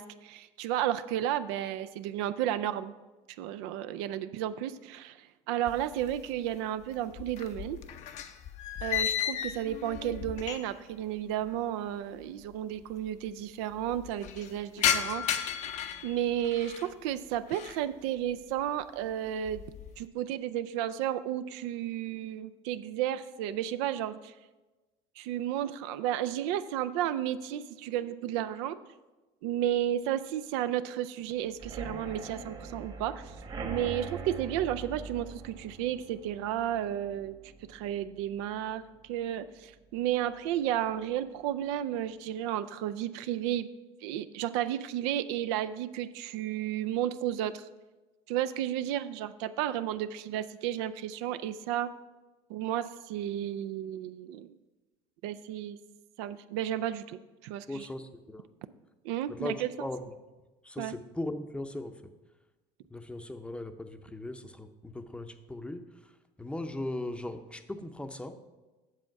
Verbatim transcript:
tu vois? Alors que là, beh, c'est devenu un peu la norme, tu vois? Genre, heu, il y en a de plus en plus. Alors là, c'est vrai qu'il y en a un peu dans tous les domaines. Heu, je trouve que ça dépend quel domaine. Après, bien évidemment, heu, ils auront des communautés différentes, avec des âges différents. Mais je trouve que ça peut être intéressant, heu, du côté des influenceurs où tu t'exerces, beh, je sais pas, genre, tu montres un ben, je dirais c'est un peu un métier si tu gagnes du coup de l'argent, mais ça aussi c'est un autre sujet. Est-ce que c'est vraiment un métier à cent pour cent ou pas? Mais je trouve que c'est bien, genre, je sais pas, tu montres ce que tu fais, et cetera. Heu, tu peux travailler avec des marques, heu, mais après il y a un réel problème, heu, je dirais entre vie privée et genre ta vie privée et la vie que tu montres aux autres. Tu vois ce que je veux dire? Genre, tu as pas vraiment de privacité, j'ai l'impression et ça, pour moi, c'est ben, c'est ça me f ben, j'aime pas du tout. Tu vois ce que Bon, je ça, c'est bien. Mais mmh? là, Dans tu quel sens? parles, ça, Ouais. c'est pour l'influenceur, en fait. L'influenceur, voilà, il n'a pas de vie privée, ça sera un peu problématique pour lui. Et moi, je, genre, je peux comprendre ça.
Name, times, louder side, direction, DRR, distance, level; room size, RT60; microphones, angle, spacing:
voice 1, 0.0-2.9 3.3-7.8 8.8-15.5 16.0-19.6 20.0-24.3 25.2-28.8 29.4-33.4 33.6-37.4 37.7-43.7 44.0-47.7 48.3-51.9 52.5-54.5 55.2-55.8 56.2-57.9 59.0-59.7 60.8-60.9, right 11 dB, 75° right, 11 dB, 0.4 m, -33 dB
sound 1, 5.7-6.5 6.8-10.9 11.2-11.3 12.2-12.3 12.4-12.5 12.8-13.3 13.7-16.9 17.3-17.9 18.3-18.7 19.1-20.0, left 9 dB, 50° left, 0.6 m, -34 dB
sound 2, 31.6-39.2 39.6-40.0 40.2-40.3 40.7-40.8, right 4 dB, 35° right, 1.2 m, -43 dB
voice 2, 57.7-58.5 59.3-60.0 60.6-62.1 62.9-68.4, left 1 dB, 5° left, 8 dB, 0.6 m, -39 dB
7.7 x 7.0 x 4.6 m, 1.2 s
supercardioid pair, 95°, 15 cm